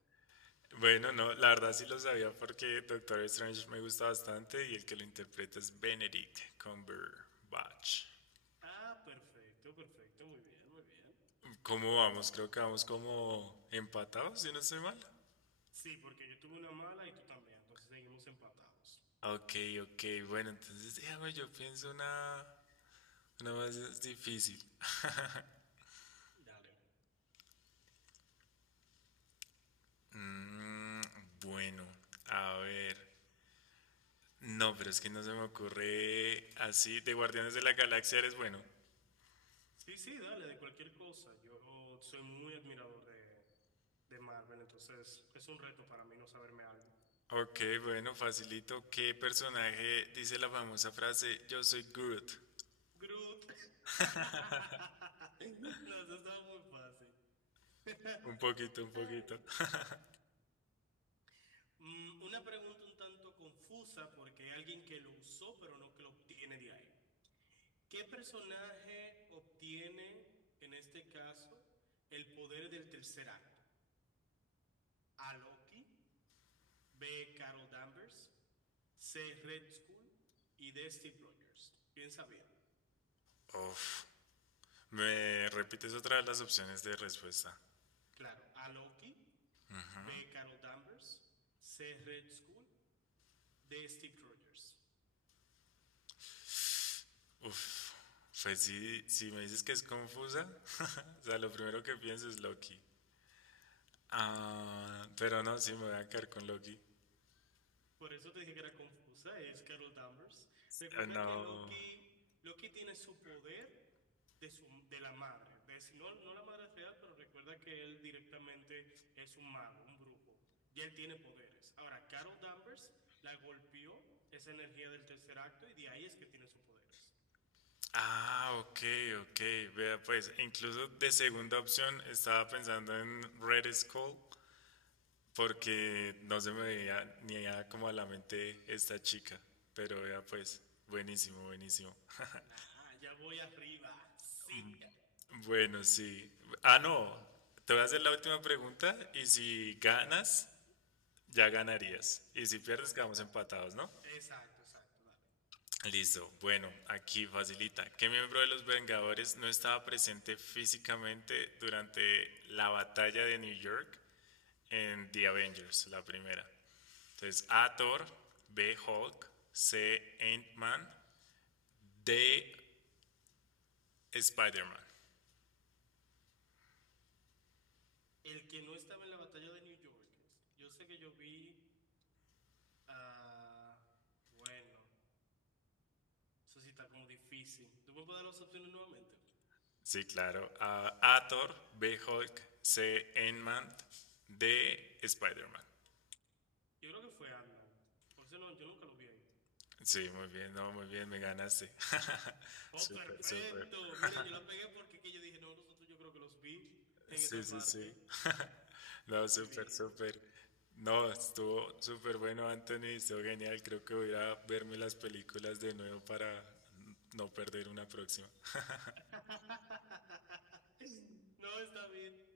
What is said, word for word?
Bueno, no, la verdad sí lo sabía porque Doctor Strange me gusta bastante y el que lo interpreta es Benedict Cumberbatch. Ah, perfecto, perfecto, muy bien, muy bien. ¿Cómo vamos? Creo que vamos como empatados, si no estoy mal. Sí, porque yo tuve una mala y tú también, entonces seguimos empatados. Ok, ok, bueno, entonces déjame, yo pienso una, una más difícil. Dale. Mm, bueno, a ver. No, pero es que no se me ocurre así. De Guardianes de la Galaxia eres bueno. Sí, sí, dale, de cualquier cosa. Yo soy muy admirador de, de Marvel, entonces es un reto para mí no saberme algo. Ok, bueno, facilito. ¿Qué personaje dice la famosa frase Yo soy Groot? Groot. No, eso estaba muy fácil. Un poquito, un poquito. Mm, una pregunta un tanto confusa porque hay alguien que lo usó pero no que lo obtiene de ahí. ¿Qué personaje obtiene, en este caso, el poder del tercer acto? A. Loki, B. Carol Danvers, C. Red Skull y D. Steve Rogers. Piensa bien. Uf. ¿Me repites otra vez las opciones de respuesta? Claro, A. Loki, B. Carol Danvers, C. Red Skull, D. Steve Rogers. Uf. Pues sí, si me dices que es confusa, o sea, lo primero que pienso es Loki. Ah, pero no, sí me voy a quedar con Loki. Por eso te dije que era confusa, es Carol Danvers. Ah, Recuerda que no. Loki, Loki tiene su poder de, su, de la madre. De, si no, no la madre real, pero recuerda que él directamente es un mago, un brujo. Y él tiene poderes. Ahora, Carol Danvers la golpeó esa energía del tercer acto y de ahí es que tiene sus poderes. Ah, ok, ok. Vea, pues, incluso de segunda opción estaba pensando en Red Skull porque no se me veía ni a como a la mente esta chica. Pero vea, pues, buenísimo, buenísimo. Ah, ya voy arriba. Sí. Bueno, sí. Ah, no. Te voy a hacer la última pregunta y si ganas, ya ganarías. Y si pierdes, quedamos empatados, ¿no? Exacto, exacto, dale. Listo. Bueno, aquí facilita. ¿Qué miembro de los Vengadores no estaba presente físicamente durante la batalla de New York en The Avengers, la primera? Entonces, A. Thor, B. Hulk, C. Ant-Man, D. Spider-Man. El que no estaba en la batalla de New York. Yo sé que yo vi. Ah, bueno, eso sí está como difícil. ¿Tú me puedes dar las opciones nuevamente? Sí, claro. A. A. Thor, B. Hulk, C. Ant-Man, D. Spider-Man. Yo creo que fue Ant-Man. Por eso no, yo nunca lo vi ahí. Sí, muy bien, no, muy bien, me ganaste. Oh, Súper, súper. perfecto. Mira, yo la pegué porque que yo dije, no, nosotros yo creo que los vi en Sí, esa sí, sí. parte. No, Muy súper, bien. súper. No, estuvo súper bueno, Anthony, estuvo genial. Creo que voy a verme las películas de nuevo para no perder una próxima. No, está bien.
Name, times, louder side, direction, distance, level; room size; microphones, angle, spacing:
voice 1, 0.3-8.2 11.4-15.1 19.2-22.5 23.4-25.4 25.9-26.3 30.1-32.0 32.3-33.1 34.4-38.6 47.3-52.4 53.9-54.6 55.6-55.8 58.3-60.0 83.5-84.1 84.7-87.6 89.7-90.2 96.2-97.0 97.4-102.8 103.3-103.7 104.1-106.8 110.9-111.7 127.9-134.2 134.6-134.7 135.3-139.4 139.8-140.6 140.9-142.7 144.5-144.7 145.3-147.2 147.7-150.5 151.3-154.0 155.8-163.8 164.7-166.5 166.8-168.1 168.5-169.1 169.5-170.9 172.0-172.4 174.1-174.9 189.9-195.6 199.8-202.9 203.2-203.6 203.9-204.2 207.1-210.5 210.7-218.9, left 7 dB, 80° left, 0.8 m, -38 dB
voice 2, 8.6-11.2 15.7-19.0 26.3-26.8 39.9-43.4 44.1-46.9 52.9-53.7 54.0-57.2 57.8-58.3 58.9-59.4 61.3-66.9 67.4-70.3 70.6-71.6 72.1-73.4 75.2-75.8 76.9-78.3 79.0-80.1 80.6-81.7 82.0-82.4 88.2-89.1 90.0-91.2 91.6-92.7 93.6-94.8 108.0-112.0 112.4-113.7 114.4-120.4 120.7-122.9 123.2-124.0 124.3-127.1 142.4-144.9 152.8-153.1 154.0-155.2 178.2-181.5 182.9-183.8 184.3-184.9 186.5-189.2 196.8-197.7 198.2-199.2 202.7-206.7 207.1-207.9 209.3-210.0 219.1-220.4 220.8-222.1, right 3 dB, 70° right, 2.9 m, -53 dB
29.5 x 21.5 x 7.7 m
head